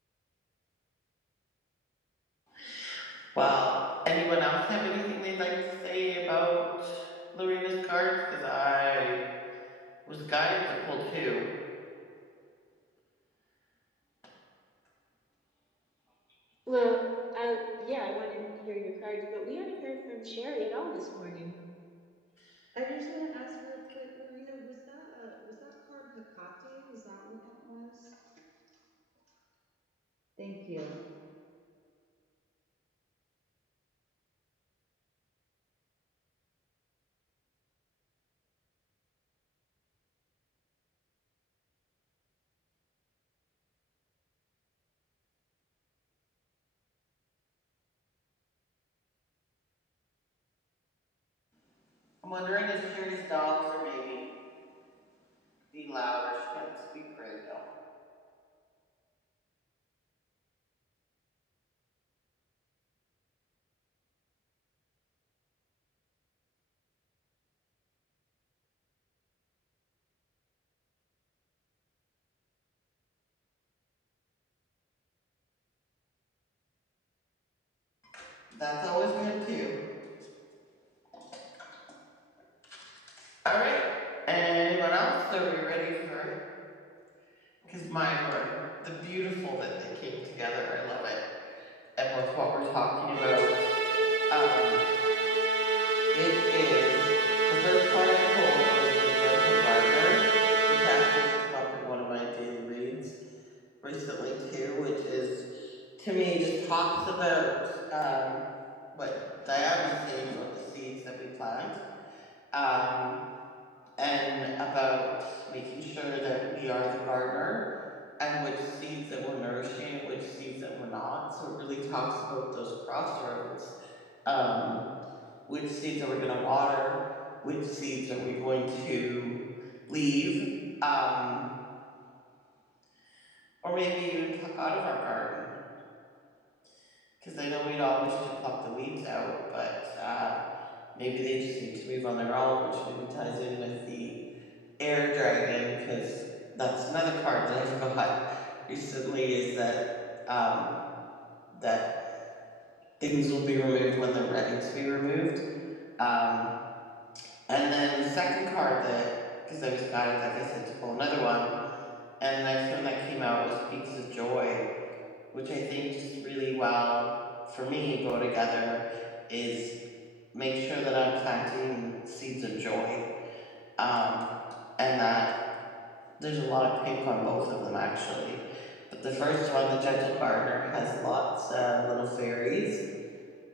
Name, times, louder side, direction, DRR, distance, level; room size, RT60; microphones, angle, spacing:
voice 1, 2.5-3.1 3.4-3.8 4.1-9.2 10.1-11.5 52.2-54.2 55.7-57.6 78.1-79.8 81.1-81.7 82.7-82.9 83.2-84.0 84.3-86.4 87.6-91.7 92.0-93.7 94.3-94.8 96.1-97.1 97.5-100.3 100.7-103.1 103.8-108.4 108.9-111.8 112.1-112.2 112.5-113.2 114.0-117.7 118.2-123.9 124.3-124.8 125.5-127.0 127.4-129.4 129.9-130.5 130.8-131.5 133.6-135.5 137.2-140.4 141.0-144.2 144.8-146.3 146.6-149.8 150.3-150.7 151.6-151.9 153.0-155.6 156.0-156.5 157.1-159.1 159.5-161.5 162.2-164.7 165.3-167.2 167.5-169.7 170.3-173.5 173.8-174.3 174.8-175.4 176.2-182.8, equal, 15° left, -4 dB, 1.8 m, -31 dB
voice 2, 16.7-17.0 17.3-21.6, equal, 5° right, -1 dB, 1.1 m, -34 dB
voice 3, 22.7-28.4 30.4-31.0, right 1 dB, 35° right, -1 dB, 0.9 m, -44 dB
Musical instrument, 93.1-101.7, right 3 dB, 65° right, 0.6 m, -26 dB
12.0 x 6.1 x 3.8 m, 2.3 s
head